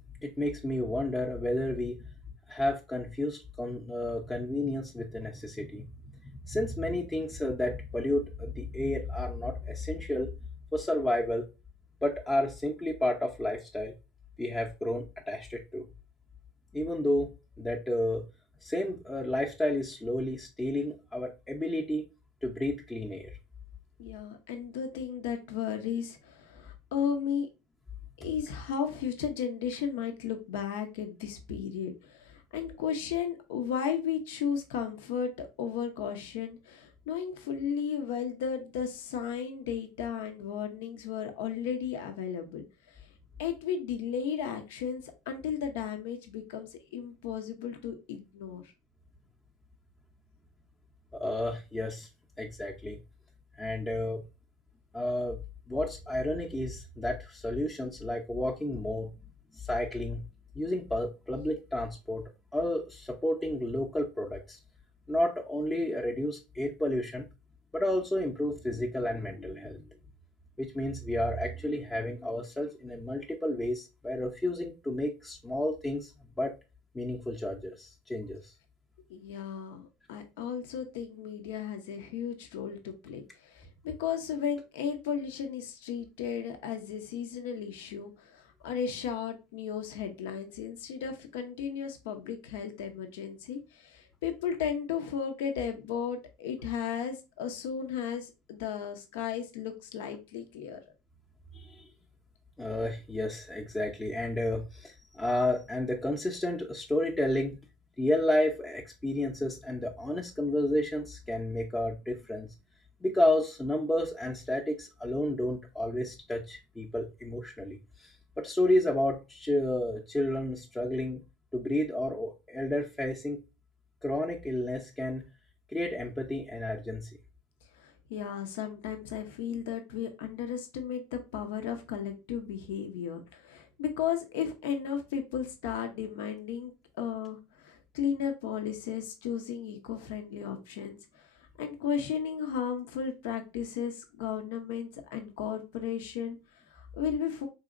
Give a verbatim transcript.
It makes me wonder whether we have confused con- uh, convenience with the necessity. Since many things uh, that pollute the air are not essential for survival but are simply part of lifestyle we have grown attached to, even though that uh, same uh, lifestyle is slowly stealing our ability to breathe clean air. Yeah, and the thing that worries uh, me is how future generation might look back at this period and question why we choose comfort over caution, knowing fully well that the sign data and warnings were already available. Yet we delayed actions until the damage becomes impossible to ignore. Uh, yes, exactly. And uh, uh, what's ironic is that solutions like walking more, cycling, using pu- public transport, or supporting local products not only reduce air pollution but also improve physical and mental health, which means we are actually having ourselves in a multiple ways by refusing to make small things but meaningful charges changes. Yeah, I also think media has a huge role to play because when air pollution is treated as a seasonal issue or a short news headlines instead of continuous public health emergency, people tend to forget about it as uh, soon as the skies look slightly clearer. Uh, yes, exactly, and uh, uh, and the consistent storytelling, real life experiences, and the honest conversations can make a difference because numbers and statics alone don't always touch people emotionally. But stories about ch- children struggling to breathe or elder facing chronic illness can create empathy and urgency. Yeah, sometimes I feel that we underestimate the power of collective behavior because if enough people start demanding uh, cleaner policies, choosing eco friendly options, and questioning harmful practices, governments and corporations will be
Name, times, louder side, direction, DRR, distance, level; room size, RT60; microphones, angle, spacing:
voice 1, 0.2-2.1 2.5-5.9 6.1-10.3 10.7-11.4 12.0-13.9 14.4-15.9 16.7-18.3 18.6-22.0 22.4-23.4 51.1-52.1 52.4-53.0 53.6-54.2 54.9-55.4 55.7-59.1 59.5-60.3 60.6-64.6 65.1-67.3 67.7-69.8 70.6-76.1 76.4-76.5 76.9-78.5 101.5-101.9 102.6-107.6 108.0-112.5 113.0-121.2 121.5-123.4 124.0-125.2 125.7-127.1, left 1 dB, 10° left, -1 dB, 0.6 m, -31 dB
voice 2, 24.0-27.5 28.2-43.1 43.4-48.7 79.1-100.8 127.7-147.5, left 8 dB, 75° left, 6 dB, 0.6 m, -35 dB
3.9 x 2.8 x 2.4 m, 0.27 s
hypercardioid pair, 85°, 0 cm